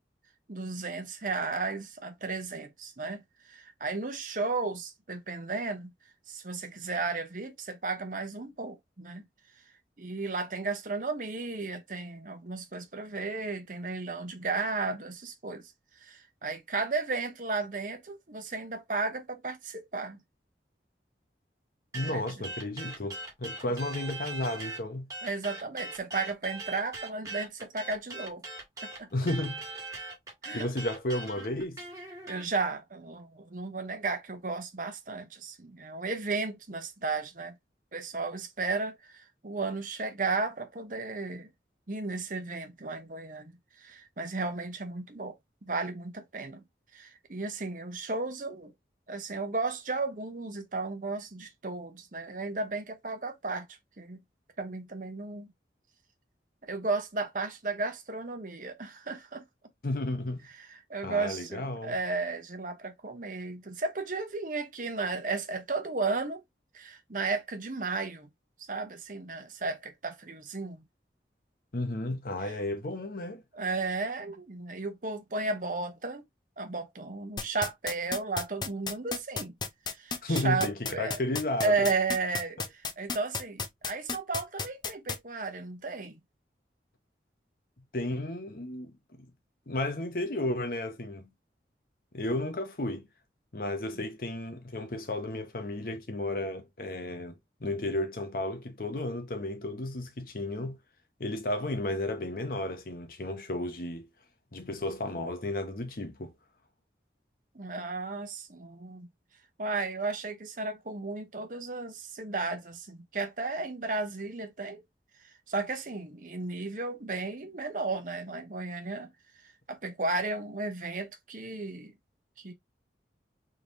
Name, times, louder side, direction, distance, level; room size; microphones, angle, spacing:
voice 1, 0.5-3.2 3.5-5.9 6.3-9.2 10.0-15.7 16.0-20.2 22.1-22.5 23.6-23.7 25.2-28.4 29.0-29.1 30.4-30.7 32.3-37.6 37.9-41.5 41.9-43.5 43.8-45.3 45.7-46.6 46.9-48.7 49.1-53.7 54.0-54.2 54.6-55.5 56.6-59.4 60.6-66.4 66.7-68.3 68.7-70.8 73.5-76.2 76.6-79.5 79.9-81.2 81.6-86.2 107.5-109.1 109.6-114.8 115.5-119.1 119.7-121.9 122.4-122.5, right 3 dB, 50° right, 0.8 m, -34 dB
voice 2, 21.9-25.1 29.1-29.7 30.5-31.8 59.8-60.5 61.0-62.0 71.7-73.4 80.2-81.9 87.9-88.9 89.7-91.3 92.1-93.1 93.5-100.8 101.2-104.1 104.5-106.3, left 1 dB, 55° left, 0.8 m, -33 dB
sound 1, 21.9-24.8 25.1-32.4, right 2 dB, 20° right, 1.6 m, -40 dB
sound 2, 77.4-85.2, left 5 dB, 25° left, 0.5 m, -32 dB
3.7 x 3.3 x 2.6 m
head